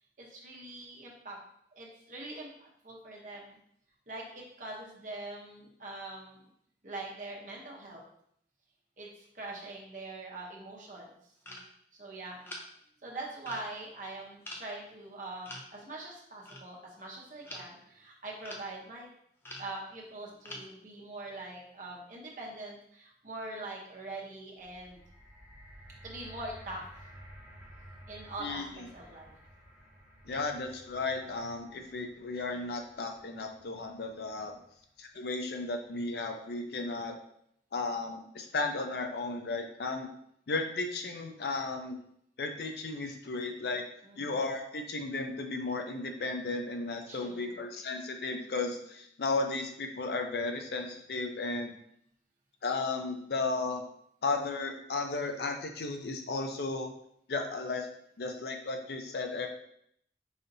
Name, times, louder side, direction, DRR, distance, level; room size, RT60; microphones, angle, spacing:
voice 1, 0.2-1.4 1.7-3.6 4.1-6.4 6.8-8.0 9.0-11.1 11.9-12.4 13.0-19.1 19.6-25.0 26.0-26.8 28.1-28.6 28.9-29.3 30.2-30.4 44.0-44.3 47.1-47.5, right 2 dB, 45° right, -2 dB, 0.8 m, -43 dB
sound 1, 11.4-11.7 12.4-12.7 13.4-13.8 14.4-14.6 15.4-15.7 16.5-16.7 17.1-17.9 18.4-18.7 19.4-19.7 20.1-20.7, left 1 dB, 15° left, 0.4 m, -45 dB
sound 2, 24.6-34.8 35.6-35.7, equal, 10° right, 1.4 m, -54 dB
voice 2, 28.4-28.9 30.2-34.6 35.0-37.2 37.7-40.1 40.5-42.0 42.4-43.8 44.2-51.7 52.6-53.8 54.2-56.9 57.3-57.9 58.2-59.5, left 3 dB, 65° left, 4 dB, 0.5 m, -34 dB
5.0 x 2.7 x 2.6 m, 0.71 s
head